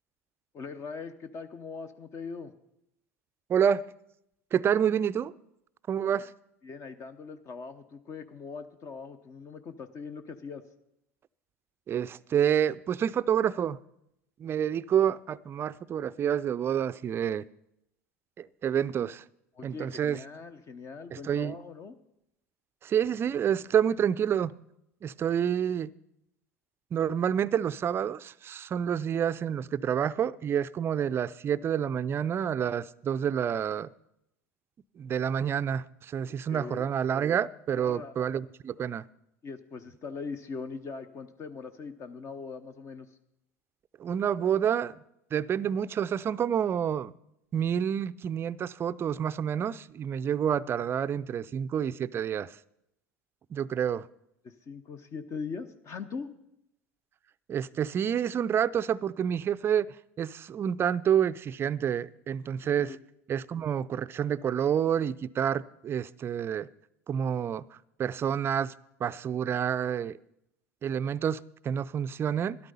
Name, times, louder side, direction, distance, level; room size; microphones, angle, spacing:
voice 1, 0.5-2.5 6.6-10.6 19.6-21.9 36.5-36.9 37.7-38.4 39.4-43.1 54.4-56.3 62.8-63.0, left 5 dB, 40° left, 0.9 m, -41 dB
voice 2, 3.5-3.8 4.5-5.3 5.9-6.3 11.9-13.8 14.4-17.4 18.4-19.2 19.6-20.2 21.1-21.6 22.8-24.5 25.0-25.9 26.9-33.9 35.0-39.1 44.0-45.0 45.3-47.1 47.5-52.6 53.5-54.1 57.5-63.0 63.3-66.7 67.1-68.7 69.0-70.2 70.8-72.6, right 9 dB, 30° right, 0.4 m, -28 dB
12.5 x 11.5 x 5.5 m
figure-of-eight pair, 75°, 8 cm